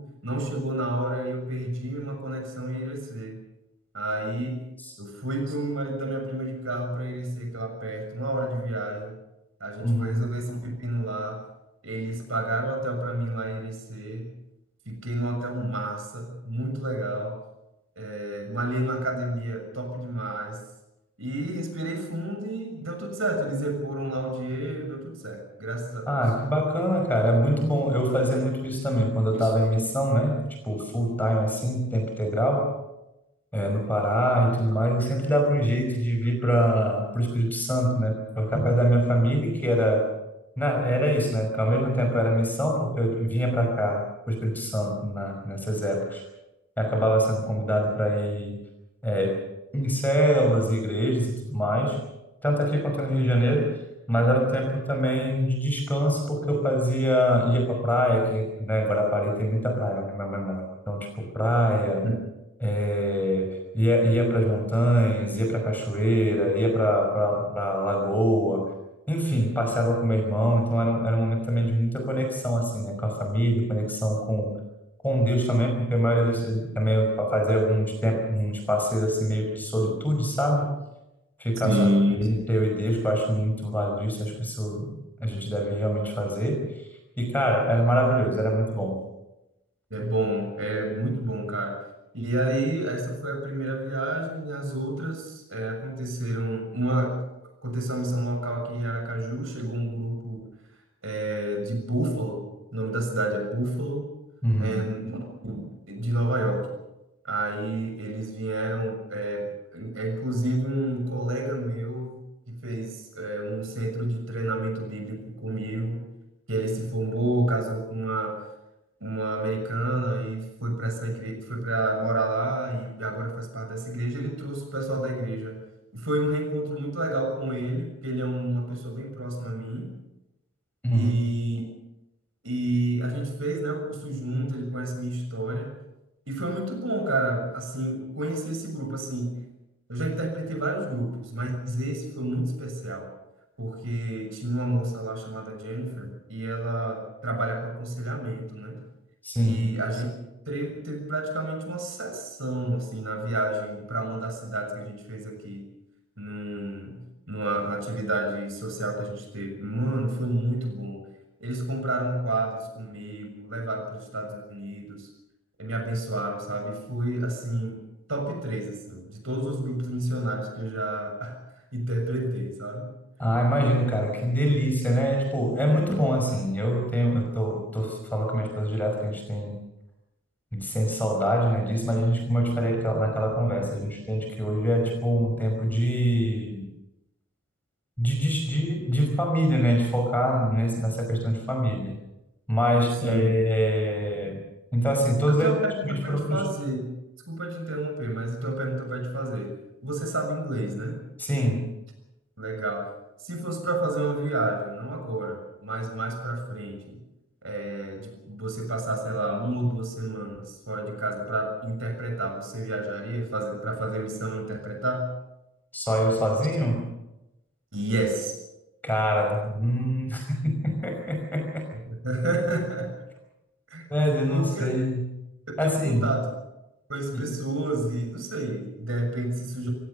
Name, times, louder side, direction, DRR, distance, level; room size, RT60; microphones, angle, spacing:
voice 1, 0.0-3.4 3.9-4.6 5.0-9.1 9.6-11.4 11.8-14.3 14.8-17.4 18.0-20.6 21.2-26.1 29.3-29.5 62.0-62.1 81.6-82.3 89.9-91.8 92.1-97.2 97.6-100.4 101.0-104.1 104.6-105.2 105.4-106.8 107.2-112.2 112.5-116.1 116.5-118.4 119.0-125.6 125.9-129.9 130.9-131.6 132.4-135.7 136.3-139.4 139.9-143.1 143.6-148.8 149.4-150.1 150.5-155.7 156.2-157.0 157.3-161.0 161.4-165.1 165.6-167.8 168.1-171.4 171.7-172.9 193.0-193.3 195.3-196.9 197.3-199.5 199.8-201.0 202.4-202.9 203.2-207.0 207.4-215.1 217.7-218.3 221.9-222.9 223.7-223.9 224.3-224.7 225.6-226.3 226.9-229.7, right 1 dB, 70° right, 4 dB, 6.7 m, -29 dB
voice 2, 9.8-10.2 26.1-32.8 33.5-40.1 40.6-46.2 46.8-48.6 49.0-49.5 49.7-52.0 52.4-53.8 54.1-62.1 62.6-68.7 69.1-74.6 75.0-80.9 81.4-86.8 87.2-89.1 104.4-104.8 130.8-131.1 149.2-149.7 173.2-179.6 180.5-186.7 188.0-192.0 192.5-194.4 194.7-196.5 201.2-201.7 215.7-216.9 218.8-221.6 223.9-225.1 225.6-226.1 227.1-227.4, equal, 10° left, 2 dB, 5.3 m, -24 dB
28.0 x 17.0 x 6.8 m, 0.91 s
head